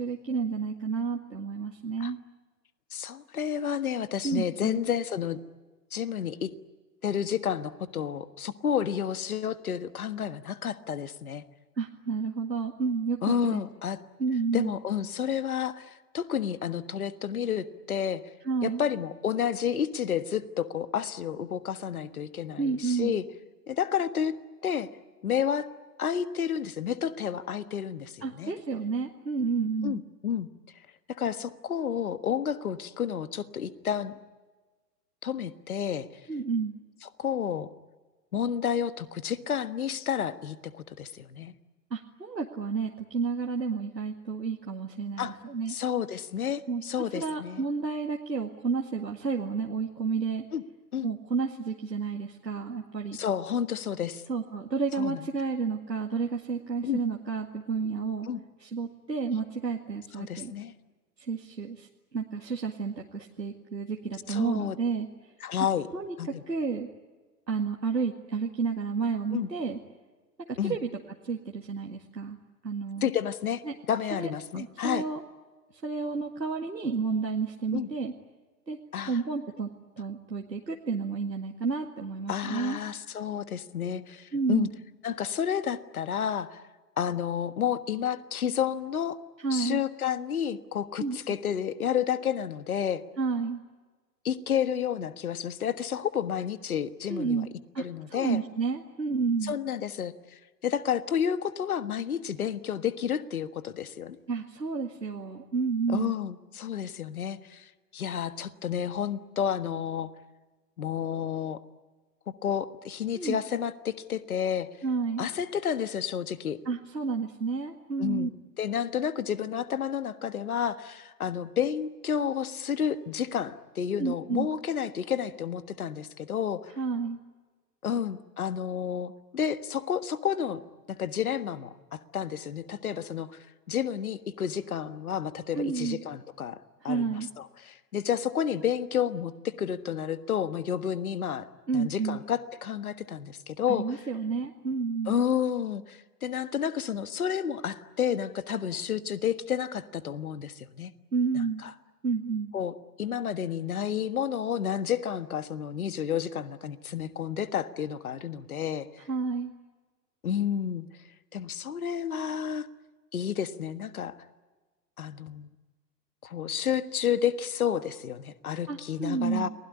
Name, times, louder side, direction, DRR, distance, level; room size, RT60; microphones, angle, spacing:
voice 1, 0.0-2.2 4.2-4.8 11.8-13.6 14.2-14.7 18.4-18.8 22.6-23.2 28.2-30.0 36.3-36.8 41.9-45.8 46.7-50.4 51.0-53.2 54.3-58.3 58.6-60.5 61.2-65.1 65.9-66.9 67.5-69.8 70.5-70.9 71.2-72.4 72.6-73.1 73.6-73.7 74.1-75.2 75.7-78.1 78.7-78.8 79.1-79.7 80.0-82.8 84.3-84.7 89.4-89.8 91.0-91.2 93.2-93.6 97.1-97.5 97.7-99.6 104.3-106.2 113.2-113.4 114.8-115.3 116.7-118.3 124.0-124.5 126.8-127.2 135.5-136.0 136.8-137.3 141.7-142.2 143.7-145.2 151.1-151.7 152.0-152.5 159.0-159.5 168.7-169.5, right 5 dB, 80° right, 1 dB, 2.2 m, -31 dB
voice 2, 2.9-5.4 5.9-6.5 7.0-11.4 13.2-14.0 14.5-18.2 18.6-23.2 23.7-24.3 24.6-24.9 25.2-25.7 26.0-28.5 29.8-30.5 31.1-34.1 35.2-36.1 37.2-37.7 38.3-41.5 45.2-45.4 45.7-47.6 50.5-50.6 50.9-51.1 53.1-54.2 55.0-55.3 56.8-57.0 58.2-58.4 60.1-60.7 64.3-64.8 65.4-65.9 66.2-66.4 69.3-69.5 70.6-70.8 73.0-73.6 73.9-75.0 77.7-77.9 78.9-79.2 82.3-84.7 85.0-86.6 87.0-89.2 89.5-93.0 94.2-97.4 97.8-98.4 99.4-104.2 105.9-110.1 110.8-111.6 112.4-114.7 115.2-116.6 118.0-118.3 118.6-126.7 127.8-130.6 130.9-133.4 133.7-136.6 136.8-141.5 141.7-143.9 145.1-150.9 151.6-151.7 152.5-158.9 160.2-160.9 161.3-162.7 163.1-164.1 165.0-165.5 166.2-169.5, left 8 dB, 60° left, 13 dB, 1.5 m, -30 dB
30.0 x 20.5 x 9.8 m, 1.3 s
figure-of-eight pair, 115°, 50 cm